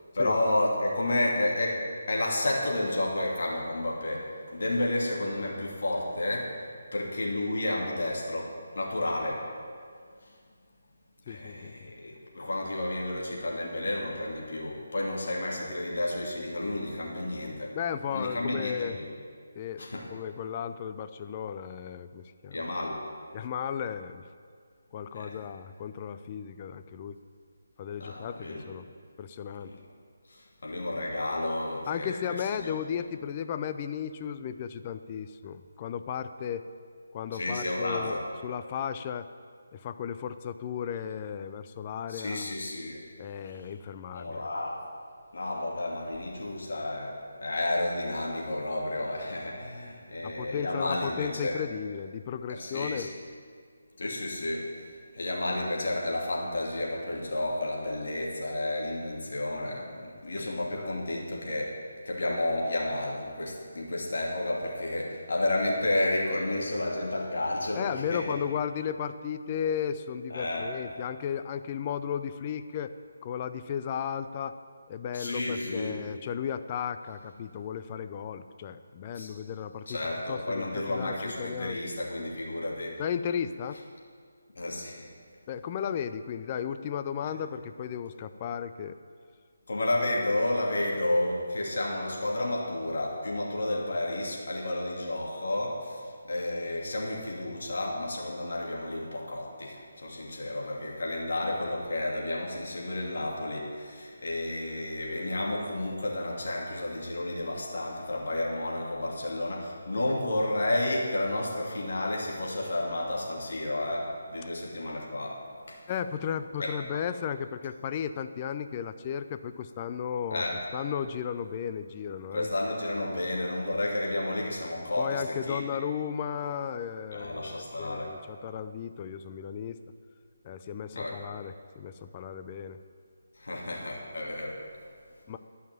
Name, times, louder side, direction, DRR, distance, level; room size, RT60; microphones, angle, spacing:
voice 1, 0.1-6.6 6.9-9.5 11.3-17.8 18.1-19.1 19.8-20.1 22.5-23.0 25.1-25.4 28.0-28.7 29.7-29.8 30.3-32.8 37.3-38.2 42.1-43.0 43.4-43.7 44.1-44.9 45.3-51.5 52.5-53.1 54.0-68.2 70.3-70.7 75.1-76.0 79.1-79.3 79.9-83.0 84.5-85.1 89.7-115.9 116.6-116.7 120.3-120.6 122.3-125.6 127.1-128.1 130.9-131.2 133.4-134.6, left 1 dB, 60° left, -2 dB, 2.7 m, -31 dB
voice 2, 11.3-11.9 17.7-19.0 19.6-22.6 23.3-24.3 24.9-27.2 27.8-28.9 29.2-29.7 31.9-36.7 37.1-39.3 39.7-42.5 43.2-44.5 50.2-53.1 60.4-60.5 60.7-60.9 67.7-72.9 73.2-74.6 74.9-80.0 80.3-81.8 83.0-83.8 85.5-89.0 115.9-120.4 120.7-122.5 125.0-129.8 130.4-132.8 135.3-135.4, left 8 dB, 30° left, 10 dB, 0.4 m, -35 dB
12.0 x 5.8 x 9.0 m, 2.1 s
figure-of-eight pair, 150°, 0 cm